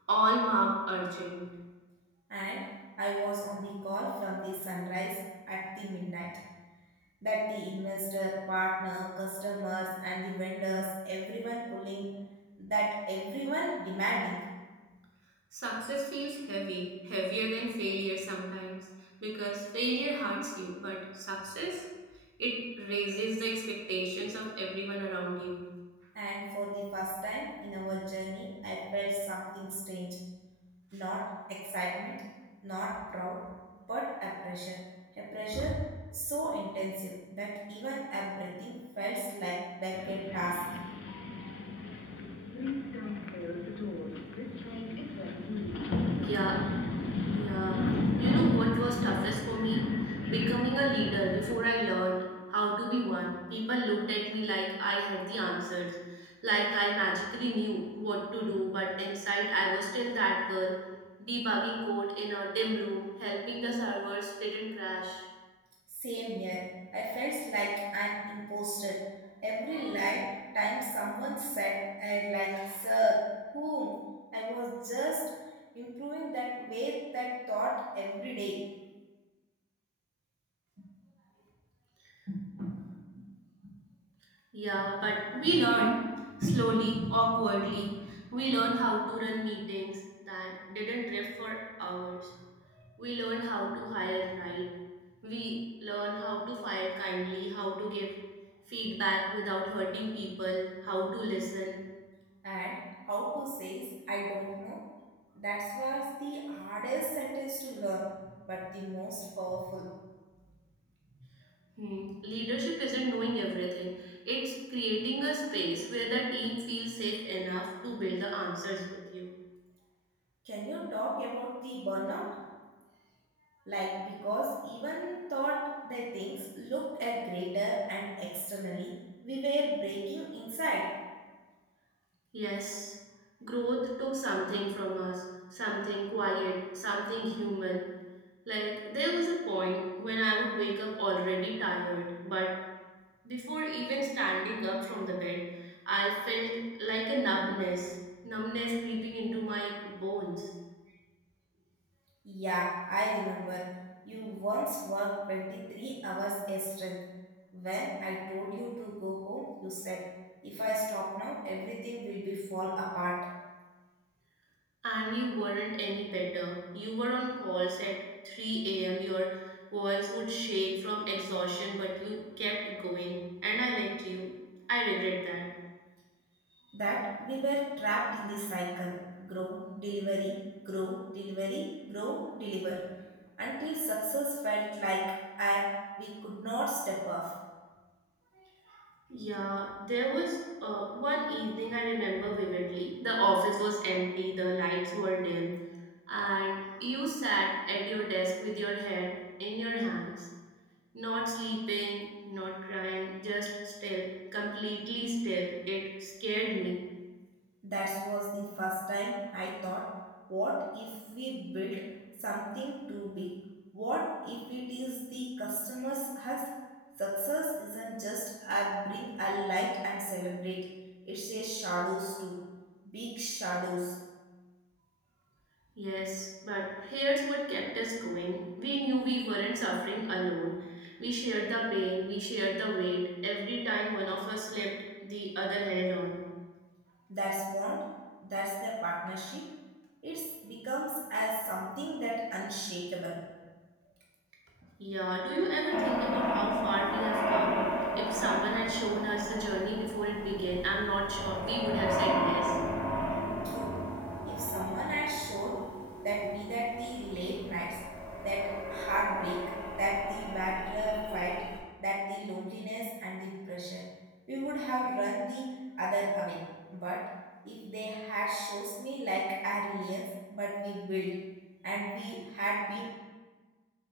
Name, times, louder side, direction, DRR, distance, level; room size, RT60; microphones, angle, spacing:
voice 1, 0.0-1.4 15.5-18.8 19.2-21.8 22.4-25.6 35.5-35.7 46.2-46.7 47.3-47.8 48.2-60.8 61.2-65.3 69.7-69.8 82.3-82.7 83.1-83.2 84.5-86.0 86.4-92.3 92.7-94.7 95.2-98.1 98.7-101.8 111.8-119.3 132.3-133.0 133.4-135.2 135.5-137.8 138.5-142.5 143.2-148.0 148.2-150.5 164.8-174.3 174.7-175.5 188.7-188.8 189.1-195.5 196.1-199.1 199.4-200.3 200.9-204.1 204.3-206.8 225.8-234.8 235.0-236.2 244.8-252.5, right 2 dB, 75° right, -1 dB, 0.8 m, -33 dB
voice 2, 2.3-6.4 7.2-12.1 12.6-14.4 26.1-30.2 30.9-32.2 32.6-33.5 33.9-34.9 35.2-35.8 36.1-40.7 66.0-69.1 69.4-74.0 74.3-75.3 75.7-78.6 102.4-104.9 105.4-108.2 108.5-109.9 120.4-122.4 123.7-131.0 152.2-153.8 154.1-157.1 157.5-160.1 160.4-163.3 176.7-182.9 183.4-187.4 207.6-210.0 210.3-211.9 212.2-213.4 213.7-216.5 217.0-220.7 221.1-222.4 222.9-224.0 237.1-237.9 238.2-239.5 240.0-243.2 253.4-253.8 254.2-255.7 256.0-257.9 258.2-261.5 261.8-263.9 264.3-267.1 267.4-271.2 271.6-272.9, right 1 dB, 50° right, -4 dB, 0.5 m, -35 dB
sound 1, 39.9-51.6, left 2 dB, 85° left, 0.4 m, -33 dB
Piledriver Cave, 245.7-261.6, equal, 10° left, 0.4 m, -35 dB
3.3 x 2.9 x 3.8 m, 1.3 s
head